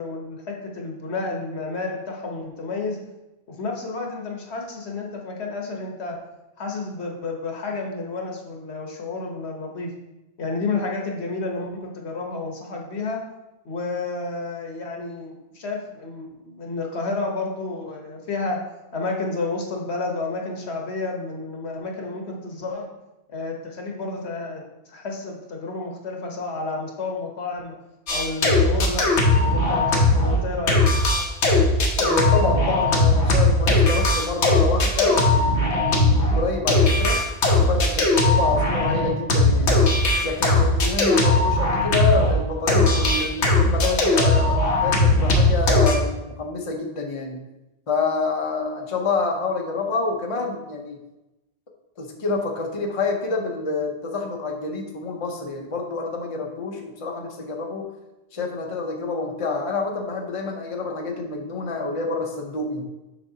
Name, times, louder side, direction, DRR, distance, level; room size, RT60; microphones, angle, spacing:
voice 1, 0.0-3.0 3.5-6.2 6.6-9.9 10.4-13.2 13.6-18.6 18.9-22.9 23.3-27.7 28.1-30.8, left 3 dB, 70° left, 1 dB, 1.3 m, -30 dB
sound 1, 28.1-30.4 30.7-42.4 42.7-45.9, left 2 dB, 90° left, 1.3 m, -19 dB
voice 2, 32.0-37.3 37.7-39.8 40.2-47.4 47.9-51.0 52.0-57.9 58.3-62.8, left 3 dB, 35° left, 1 dB, 0.7 m, -27 dB
6.9 x 5.9 x 2.8 m, 0.99 s
omnidirectional pair, 1.1 m